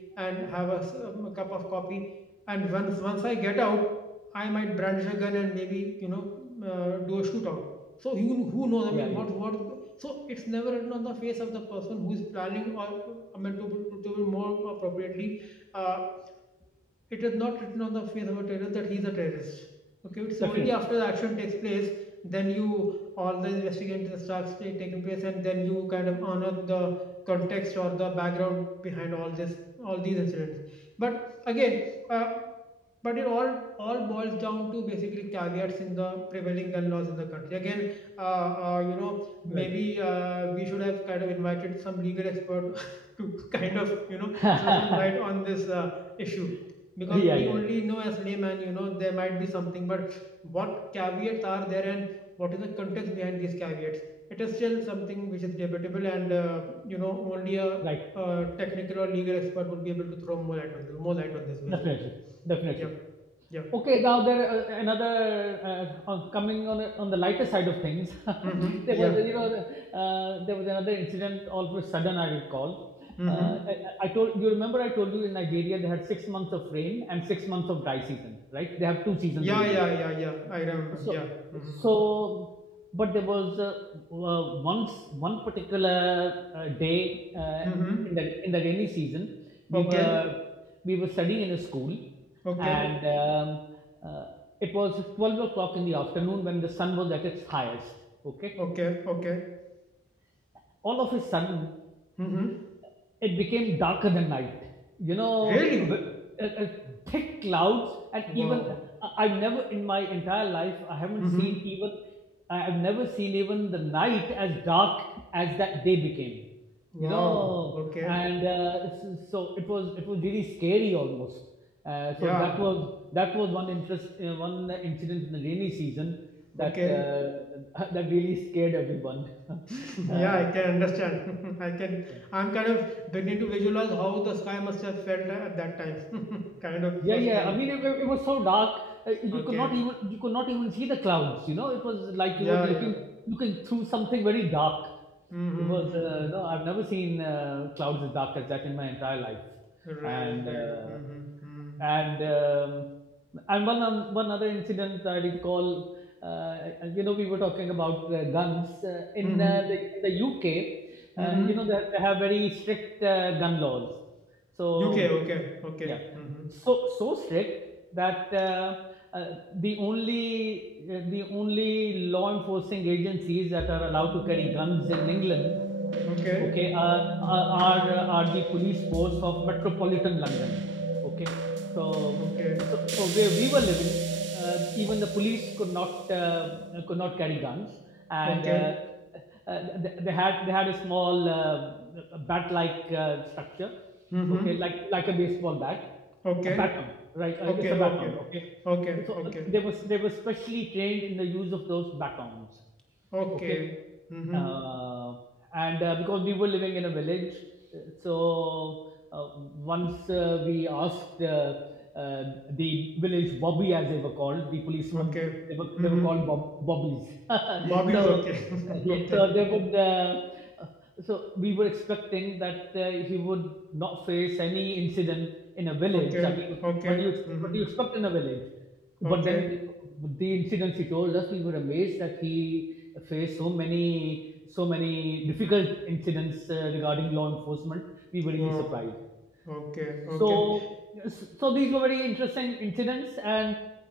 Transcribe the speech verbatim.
and have a, s- um, a cup of coffee. And once once I get out, I might brandish a gun and maybe you know uh, do a shootout. So who who knows? I Yeah, mean, yeah. what what? So it's never written on the face of the person who is planning, or I mean, to, to, to be more appropriately, uh, it is not written on the face of a terrorist that he's a terrorist. Okay, it's only Definitely. after the action takes place, then you all the investigation starts ta- taking place, and then you kind of honor the context or the background behind all this, all these incidents. But again, uh, but it all all boils down to basically caveats in the prevailing gun laws in the country. Again, uh, uh, you know, Right. maybe uh, we should have kind of invited some legal expert to kind of you know throw some light on this uh, issue, because Yeah, we yeah. only know as layman, you know, there might be something, but what caveats are there and what is the context behind these caveats? It is still something which is debatable, and uh, you know, only a, Right. uh technical or legal expert would be able to throw more light on this, more light on this, basically. Definitely. Definitely. Yep. Yep. Okay, now there uh, another uh, on coming on a- on the lighter side of things. Mm-hmm. There was, you Yeah. know, uh, there was another incident all of a sudden I recall. Uh, I, Mm-hmm. I told you, remember I told you in Nigeria they had six months of rain and six months of dry season, right? They have two seasons Yeah, over there. yeah, yeah, yeah. I remember. So, Yeah. Mm-hmm. so, but there was uh, uh, once one particular uh, day uh, in Mm-hmm. the in the rainy season. We Okay. were we were studying in a school, Okay. and um, uh, it was twelve o'clock in the afternoon when the sun was at its highest. Okay, Okay. Okay. all of a sudden Mm-hmm. it became darker than night. You know, Really? w- uh, uh, thick clouds, and even Wow. I- I've never in my entire life I haven't seen Mm-hmm. even I've never seen even the night as dark as that day became. You Wow. know, Okay. and uh, s- so it was it was really scary almost. Uh, so that Yeah. was that was one interest uh, one incident in the rainy season that Okay. uh, that really scared everyone. Yeah, uh, I can understand. I can. yeah. I'm kind of beginning to visualize how the sky must have felt at that time. Kind of Yeah, so yeah. I scary. mean, it, it was so dark. Uh, you could not even Okay. you could not even see the clouds. You know, it was like you were Yeah, yeah. looking looking through something very dark. It was uh, Mm-hmm. no, I've never seen uh, clouds as dark as that in my entire life. Right, And right. uh, Mm-hmm. and um, and one um, one other incident I recall. Uh, you know, we were talking about uh, guns uh, in, uh, the, Mm-hmm. in the U K. Uh, you know, Mm-hmm. they, they have very strict uh, gun laws. U K. So Okay. yeah, Okay. Mm-hmm. so so strict that uh, uh, the only uh, the only law enforcing agencies that are allowed to carry guns in England, okay, uh, Okay. are are are the police force of Metropolitan London. Okay, so so, Okay. so where we were living, uh, even the police could not uh, could not carry guns, and uh, Okay. uh, they, they had they had a small uh, bat-like uh, structure, okay, like Mm-hmm. like a baseball bat, a baton, Okay. right? Uh, it's a Okay. baton, Okay. okay. Okay. So uh, they Okay. was they were specially trained in the use of those batons, okay. Okay. Mm-hmm. Uh, and uh, because we were living in a village, uh, so uh, once uh, we asked uh, uh, the village bobby, as they were called, the policemen, they were, Okay. they were called Mm-hmm. bob, bobbies. Bobby's So okay. uh, yeah, so they Okay. would uh, uh, so we were expecting that uh, he would not face any incident in a village. I mean, Okay. what do you Okay. what do you Mm-hmm. expect in a village? But then Okay. the incidents he told us, we were amazed that he faced so many so many difficult incidents uh, regarding law enforcement. We were really surprised. Wow. Okay. Okay. So so these were very interesting incidents, and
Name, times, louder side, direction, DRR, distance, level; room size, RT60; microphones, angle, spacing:
voice 1, 0.2-2.0 2.5-3.9 4.3-7.6 8.0-16.0 17.1-19.6 20.0-21.9 22.2-27.0 27.3-31.8 32.1-32.5 33.0-39.2 39.5-45.9 46.2-46.5 47.0-52.1 52.4-54.0 54.3-57.8 58.1-61.7 62.8-62.9 63.5-63.7 68.4-69.2 73.2-73.6 79.4-81.8 87.6-88.1 89.7-90.1 92.4-92.8 98.6-99.5 102.2-102.6 105.4-105.9 108.3-108.7 111.2-111.6 116.9-118.2 122.2-122.5 126.6-127.0 129.7-137.5 139.3-139.7 142.3-143.0 145.3-146.3 149.8-151.8 159.2-159.6 161.2-161.6 164.8-166.5 176.0-176.5 177.2-177.3 182.2-182.7 188.2-188.7 194.1-194.5 196.2-196.6 197.5-198.1 198.6-199.5 203.1-203.7 204.1-204.6 214.9-215.4 215.8-216.2 217.6-219.2 225.9-226.3 226.6-227.6 229.0-229.4 238.3-238.7 239.4-240.4, equal, 5° left, 0 dB, 2.8 m, -30 dB
voice 2, 8.9-9.2 20.5-20.7 39.4-39.7 44.3-45.0 47.0-47.6 57.8-58.0 61.7-62.1 62.4-62.8 63.7-72.8 73.0-79.8 81.0-81.2 81.6-82.5 82.9-83.8 84.1-87.7 88.1-89.3 89.7-90.3 90.8-92.0 92.6-93.6 94.0-94.3 94.6-97.9 98.2-98.5 100.8-101.7 103.2-104.5 105.0-106.0 106.4-106.7 107.1-108.7 109.0-112.0 112.5-114.9 115.3-116.4 117.0-117.7 118.0-121.4 121.8-126.1 126.5-130.4 132.1-132.2 137.0-142.9 143.3-144.7 145.6-149.4 150.0-151.0 151.8-152.8 153.5-155.8 156.2-163.9 164.6-165.1 165.8-166.0 166.5-167.5 167.9-175.6 176.6-180.6 181.2-181.3 181.8-184.0 184.3-187.8 188.1-188.7 189.5-193.7 194.4-195.8 196.5-196.8 197.1-198.4 199.2-202.5 203.5-203.6 204.3-205.2 205.5-207.4 207.7-208.7 209.1-211.5 211.9-215.2 215.5-218.2 218.7-220.7 221.0-225.3 225.6-226.6 226.8-227.1 227.4-228.4 229.0-229.6 230.0-232.6 233.0-234.2 234.5-237.8 238.1-238.9 240.2-240.6 240.9-243.5, right 1 dB, 15° right, 2 dB, 1.1 m, -29 dB
sound 1, 173.6-188.0, right 3 dB, 60° right, 0.7 m, -32 dB
20.0 x 11.0 x 6.3 m, 1.0 s
head